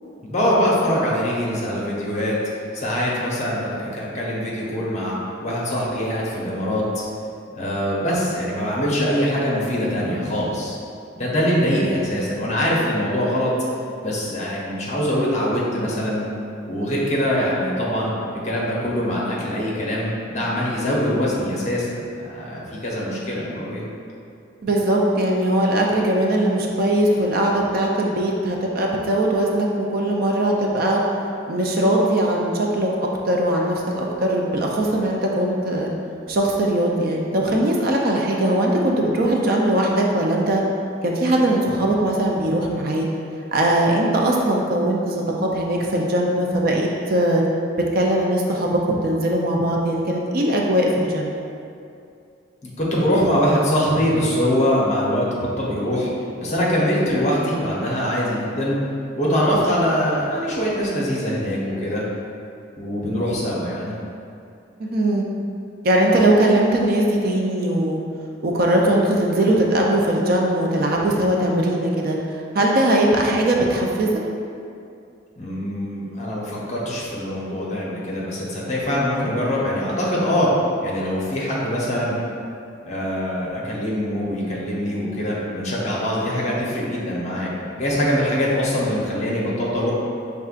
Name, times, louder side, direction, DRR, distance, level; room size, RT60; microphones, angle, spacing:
voice 1, 0.2-2.4 2.7-5.1 5.4-7.0 7.5-10.8 11.1-13.5 14.0-16.2 16.7-18.1 18.4-23.8 52.6-56.1 56.4-58.8 59.2-62.0 62.8-63.9 75.4-80.5 80.8-82.1 82.9-87.5 87.8-89.9, equal, 35° left, -5 dB, 0.8 m, -23 dB
voice 2, 11.7-12.1 24.6-29.7 29.9-31.0 31.5-35.9 36.3-40.6 41.0-43.0 43.5-47.4 47.9-51.3 64.8-65.2 65.8-68.0 68.4-72.2 72.5-74.2, right 1 dB, 50° right, -1 dB, 0.4 m, -20 dB
5.5 x 3.5 x 2.4 m, 2.5 s
head